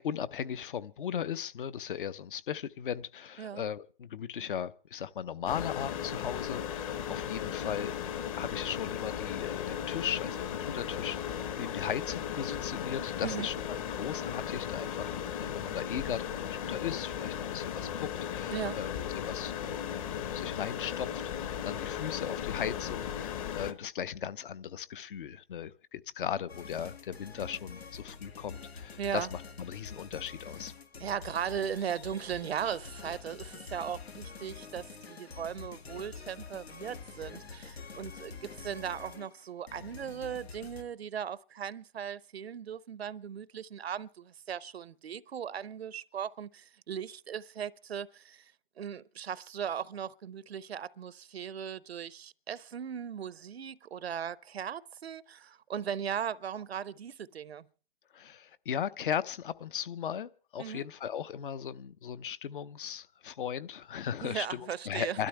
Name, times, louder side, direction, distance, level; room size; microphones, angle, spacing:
voice 1, 0.0-7.9 8.4-18.9 19.2-19.8 20.1-21.1 21.4-30.7 58.1-65.3, left 9 dB, 60° left, 0.9 m, -37 dB
sound 1, 5.5-23.7, left 9 dB, 35° left, 1.1 m, -36 dB
sound 2, 26.5-40.8, left 5 dB, 90° left, 1.5 m, -46 dB
voice 2, 29.0-29.3 31.0-48.5 48.8-57.7 60.6-60.8 64.2-65.3, right 8 dB, 85° right, 0.7 m, -38 dB
28.0 x 12.5 x 3.3 m
hypercardioid pair, 145°, 30 cm